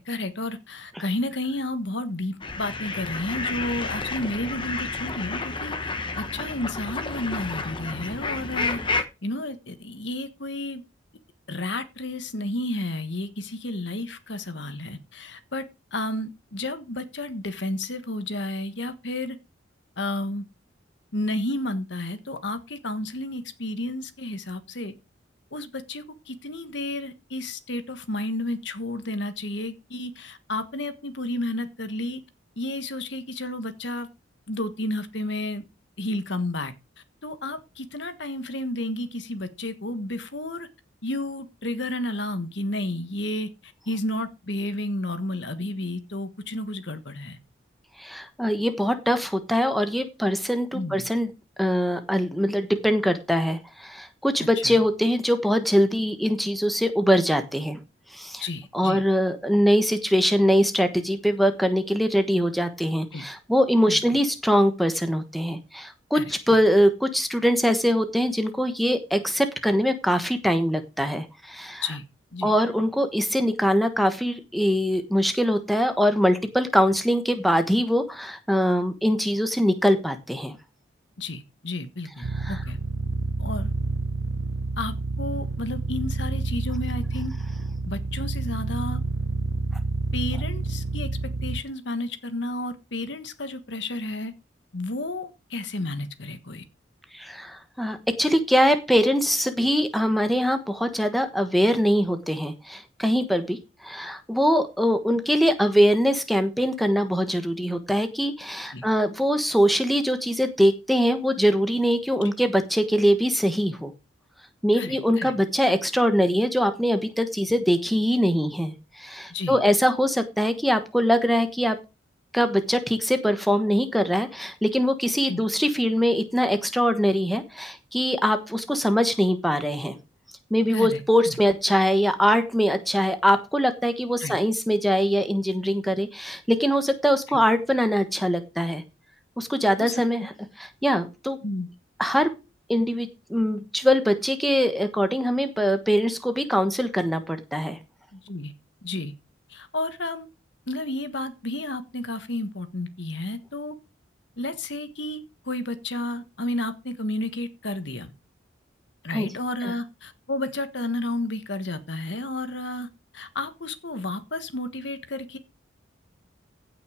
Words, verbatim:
Correct. और कहीं न कहीं आप बहुत डीप बातें कर रही हैं जो एक्चुअली मेरे भी दिल को छू रही हैं, क्योंकि अच्छा इंसान बनना ज़रूरी है। और यू नो ये कोई रैट रेस नहीं है, ये किसी के लाइफ का सवाल है। बट अम, जब बच्चा डिफेंसिव हो जाए या फिर अम, नहीं मानता है, तो आपके काउंसलिंग एक्सपीरियंस के हिसाब से उस बच्चे को कितनी देर इस स्टेट ऑफ माइंड में छोड़ देना चाहिए कि आपने अपनी पूरी मेहनत कर ली, ये सोच के कि चलो बच्चा दो तीन हफ्ते में ही कम बैक। तो आप कितना टाइम फ्रेम देंगी किसी बच्चे को before you trigger an alarm कि नहीं, ये he is not behaving normal अभी भी, तो कुछ ना कुछ गड़बड़ है? अ, ये बहुत टफ होता है और ये पर्सन टू हुँ, पर्सन अ, अल मतलब डिपेंड करता है। कुछ अच्छा। बच्चे होते हैं जो बहुत जल्दी इन चीज़ों से उबर जाते हैं जी, जी, और अ, नई सिचुएशन, नई स्ट्रैटेजी पे वर्क करने के लिए रेडी हो जाते हैं। जी, वो बिल्कुल, इमोशनली स्ट्रॉन्ग पर्सन होते हैं। कुछ करेक्ट, प करेक्ट, अ, कुछ स्टूडेंट्स ऐसे होते हैं जिनको ये एक्सेप्ट करने में काफ़ी टाइम लगता है। जी, जी, और उनको इससे निकालना काफ़ी ए, मुश्किल होता है और मल्टीपल काउंसलिंग के बाद ही वो अ, इन चीज़ों से निकल पाते हैं। जी, जी, बिल्कुल, ओके। और आपको मतलब इन सारी चीज़ों में आई थिंक बच्चों से ज़्यादा पेरेंट्स की एक्सपेक्टेशंस मैनेज करना और पेरेंट्स का जो प्रेशर है, वो कैसे मैनेज करे कोई? अ, एक्चुअली क्या है, पेरेंट्स भी हमारे यहाँ बहुत ज़्यादा अवेयर नहीं होते हैं, कहीं पर भी। वो अ, उनके लिए अवेयरनेस कैंपेन करना बहुत ज़रूरी होता है कि जी, अ, वो सोशली जो चीज़ें देखते हैं वो ज़रूरी नहीं कि जी, उनके बच्चे के लिए भी सही हो। मेबी करेक्ट, उनका करेक्ट, बच्चा एक्स्ट्राऑर्डिनरी है जो आपने अभी तक चीज़ें देखी ही नहीं हैं। जी, तो ऐसा हो सकता है कि आपको लग रहा है कि आपका बच्चा ठीक से परफ़ॉर्म नहीं कर रहा है, लेकिन वो किसी जी, दूसरी फ़ील्ड में इतना एक्स्ट्राऑर्डिनरी है कि आप उसको समझ नहीं पा रहे हैं। मेबी वो करेक्ट, स्पोर्ट्स में करेक्ट, अच्छा है या आर्ट में अच्छा है, आपको लगता है कि वो राइट, साइंस में जाए या इंजीनियरिंग करे, लेकिन हो सकता है उसको राइट, आर्ट बनाना अच्छा लगता है। उसको हो ज़्यादा सकता समय है। या तो हुँ, हर इंडिविजुअल बच्चे के अकॉर्डिंग हमें प पेरेंट्स को भी काउंसल करना पड़ता है। जी, जी। और अम, मतलब ये बात भी आपने काफ़ी इम्पोर्टेंट की है। तो लेट्स से कि कोई बच्चा, आई मीन आपने कम्युनिकेट कर दिया, हाँ राइट? जी। और अ, अ, वो बच्चा टर्न अराउंड भी कर जाता है और अ, आप उसको वापस मोटिवेट करके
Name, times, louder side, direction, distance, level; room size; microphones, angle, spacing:
voice 1, 0.0-5.9 6.2-10.8 11.5-19.4 20.0-20.4 21.1-24.9 25.5-32.2 32.6-34.1 34.5-35.6 36.0-36.7 37.2-40.7 41.0-47.4 50.7-51.1 54.4-54.8 58.4-59.0 63.1-63.3 63.9-64.0 66.1-66.3 66.5-66.6 71.8-72.0 72.3-72.5 81.2-82.8 83.4-83.7 84.8-87.3 87.9-89.0 90.1-91.1 91.4-94.3 94.7-96.6 108.7-108.8 114.7-115.4 119.3-119.6 125.2-125.4 130.7-131.4 134.2-134.4 137.3-137.4 139.8-140.3 141.4-141.7 148.1-148.5 148.8-149.1 149.5-150.3 150.7-153.7 154.4-158.1 159.0-162.9 163.1-165.4, left 1 dB, 65° left, 1.4 m, -31 dB
sound 1, 2.4-9.0, left 3 dB, 25° left, 1.1 m, -30 dB
voice 2, 48.0-51.3 51.6-57.8 58.1-58.4 58.7-71.8 72.4-80.5 82.4-82.6 97.1-113.9 114.6-121.8 122.3-130.0 130.5-138.8 139.4-140.3 140.6-141.4 142.0-142.4 142.7-147.8 159.1-159.3, equal, ahead, 1.2 m, -22 dB
sound 2, 82.2-91.6, right 3 dB, 65° right, 0.7 m, -29 dB
16.0 x 5.9 x 4.9 m
head